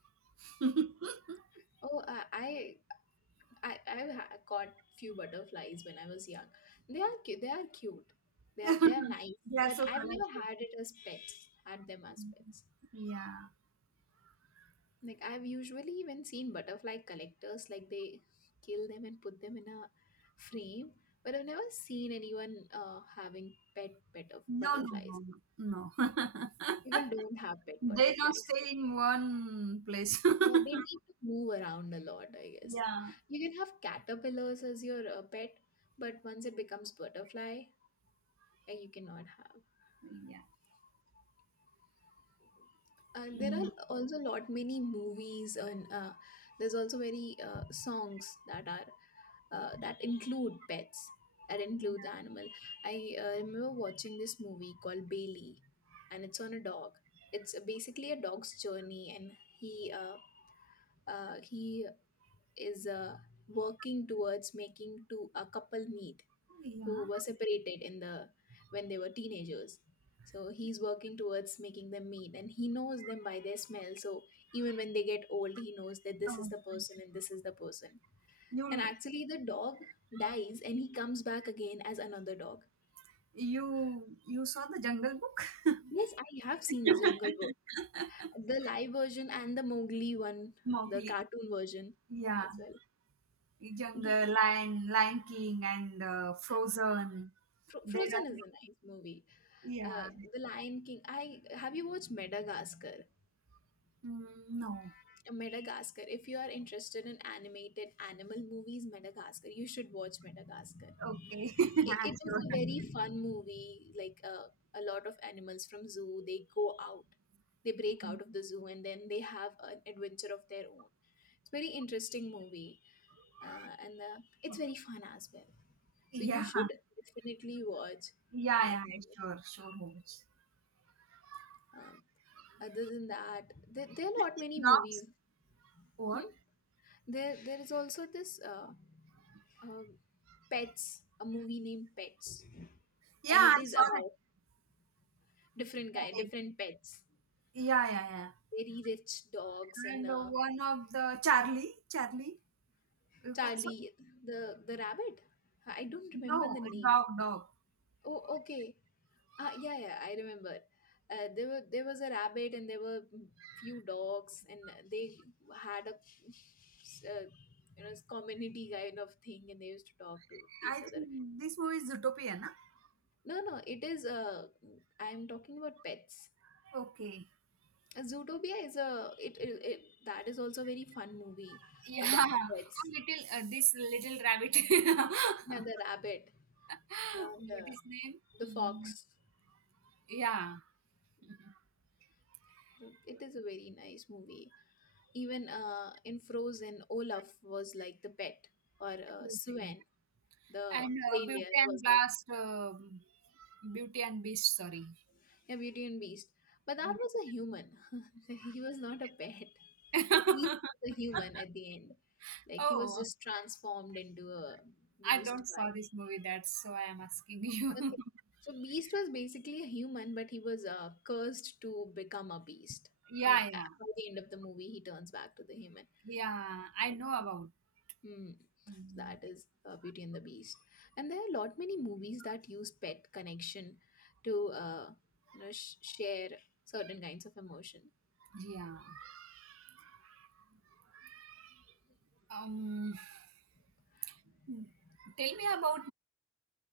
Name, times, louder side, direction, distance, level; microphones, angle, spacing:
voice 1, 0.4-1.4 8.6-9.1 9.5-10.2 12.2-12.3 12.9-13.5 24.5-27.1 27.8-30.8 32.6-33.2 40.0-40.4 43.3-43.7 55.9-56.1 66.5-67.1 73.0-73.1 76.3-76.8 78.5-78.9 83.3-85.9 86.8-88.3 90.7-91.1 92.1-92.6 93.6-97.3 97.9-98.4 99.6-100.3 104.0-104.9 111.0-112.6 118.0-118.2 123.4-123.7 124.5-124.6 126.1-126.7 128.3-130.2 131.3-131.6 131.8-132.0 134.2-134.3 134.6-134.9 136.0-136.3 143.2-144.0 146.0-146.3 147.5-148.3 149.8-152.4 153.2-153.4 156.2-157.5 163.4-163.7 170.5-172.7 176.7-177.2 181.5-185.6 186.7-188.2 188.5-188.9 190.1-190.6 191.3-191.5 199.2-199.7 200.7-203.0 203.6-204.9 206.9-207.0 209.9-210.7 211.1-211.4 212.2-213.0 215.0-217.9 223.1-223.7 226.0-227.5 228.7-229.2 238.3-239.9 240.9-241.5 242.3-243.3 244.5-244.7 245.0-245.9, right 6 dB, 80° right, 0.6 m, -34 dB
voice 2, 1.8-3.0 3.6-8.0 8.6-9.3 9.6-12.4 15.0-18.2 18.6-19.9 20.4-20.9 21.2-25.1 26.8-28.1 30.5-32.8 33.1-35.6 36.0-37.7 38.7-39.6 40.7-40.8 42.4-42.7 43.0-55.6 56.1-56.9 57.3-62.0 62.6-66.2 66.9-69.8 70.3-78.0 78.3-82.6 85.9-87.5 88.1-90.5 90.9-91.9 92.3-92.8 93.9-94.1 96.5-96.6 97.7-103.1 104.7-111.6 111.9-117.0 117.6-120.9 121.2-123.0 123.4-125.5 126.2-126.8 127.2-128.1 128.6-129.0 129.6-129.8 131.7-132.0 132.6-135.0 135.8-135.9 136.1-136.3 136.8-139.1 139.6-140.0 140.5-142.8 143.3-144.1 145.6-147.0 148.5-150.3 153.3-155.3 155.6-156.9 158.0-158.7 159.4-163.3 163.6-167.5 167.8-171.1 173.2-176.3 177.9-182.2 182.5-182.6 185.5-186.3 187.1-187.8 188.3-189.0 192.8-194.5 195.1-198.4 198.8-199.8 200.5-202.0 205.3-209.9 210.3-210.5 210.8-212.0 212.5-215.7 217.7-217.8 218.4-222.8 223.2-225.9 226.9-227.0 228.0-228.4 228.7-234.9 235.3-236.4 236.7-237.9 243.9-244.1 244.4-244.5, left 3 dB, 40° left, 0.9 m, -41 dB
head